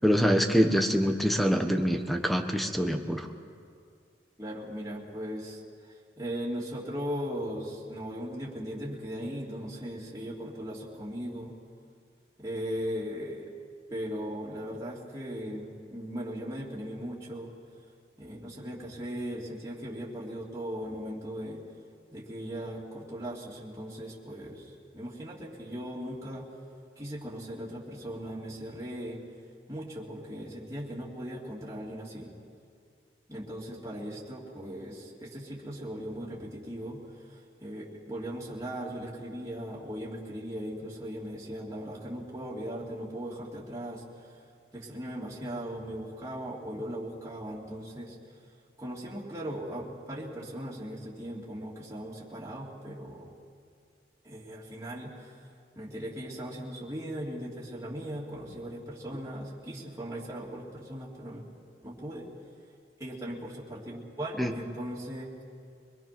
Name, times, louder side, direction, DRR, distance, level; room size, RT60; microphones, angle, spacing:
voice 1, 0.0-3.3 64.4-64.5, equal, ahead, 6 dB, 1.2 m, -25 dB
voice 2, 4.4-5.6 6.2-11.5 12.4-13.5 13.9-17.5 18.2-21.6 22.1-26.5 27.0-29.2 29.7-32.3 33.3-37.0 37.3-44.0 44.7-48.1 48.8-53.3 54.2-55.3 55.7-61.4 61.8-62.3 63.0-65.3, equal, 15° right, -5 dB, 3.1 m, -38 dB
25.0 x 21.5 x 6.2 m, 2.3 s
head